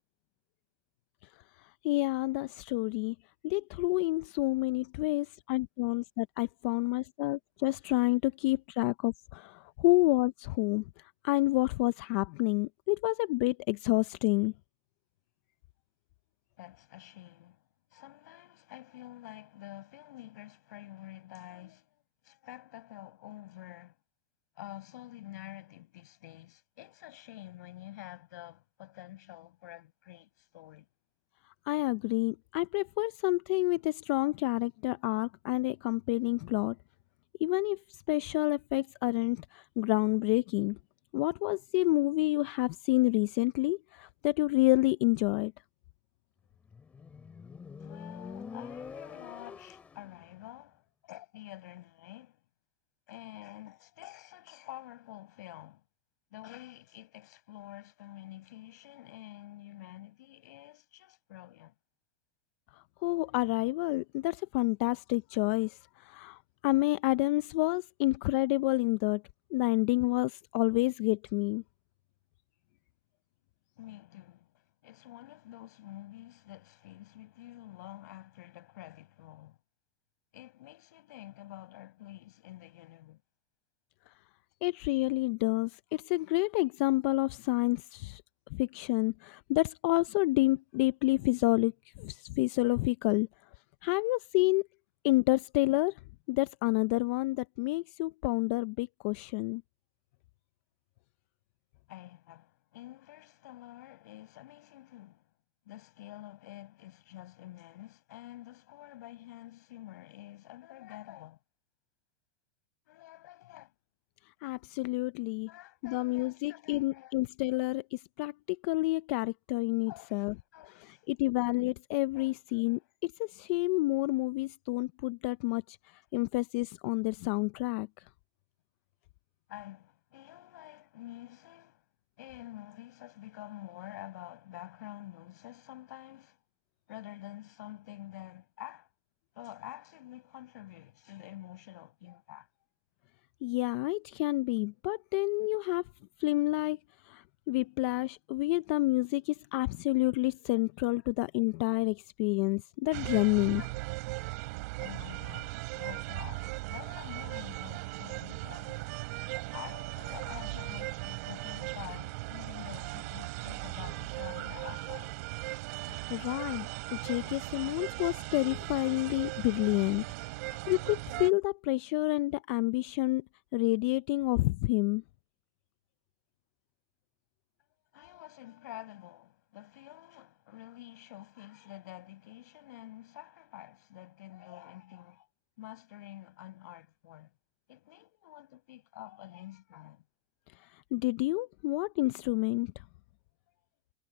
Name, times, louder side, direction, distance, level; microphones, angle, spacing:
voice 1, 1.8-3.1 3.4-14.5 31.7-36.8 37.4-37.8 38.1-40.8 41.1-45.5 63.0-69.2 69.5-71.6 84.6-88.2 88.5-91.7 92.0-93.3 93.8-94.7 95.0-95.9 96.3-99.6 114.4-115.5 115.8-120.3 120.7-125.8 126.1-127.9 143.4-145.8 146.2-146.8 147.1-153.6 166.1-170.1 170.4-173.2 173.5-175.0 190.7-192.7, left 22 dB, 50° left, 0.5 m, -29 dB
voice 2, 16.6-17.6 17.9-24.0 24.6-30.9 47.8-52.4 53.1-55.8 56.3-61.7 73.8-79.6 80.3-83.2 101.9-105.3 105.6-111.4 112.9-113.7 115.5-117.2 119.9-121.1 122.1-122.3 122.7-122.8 129.5-131.8 132.2-136.4 136.9-138.9 139.3-142.5 153.6-154.0 154.8-159.0 159.5-165.2 177.9-185.3 185.6-187.3 187.7-190.0, left 15 dB, 75° left, 7.6 m, -48 dB
Motorcycle, 46.7-50.2, left 6 dB, 15° left, 4.1 m, -45 dB
sound 1, 152.9-171.3, right 24 dB, 55° right, 4.0 m, -38 dB
supercardioid pair, 165°, 10 cm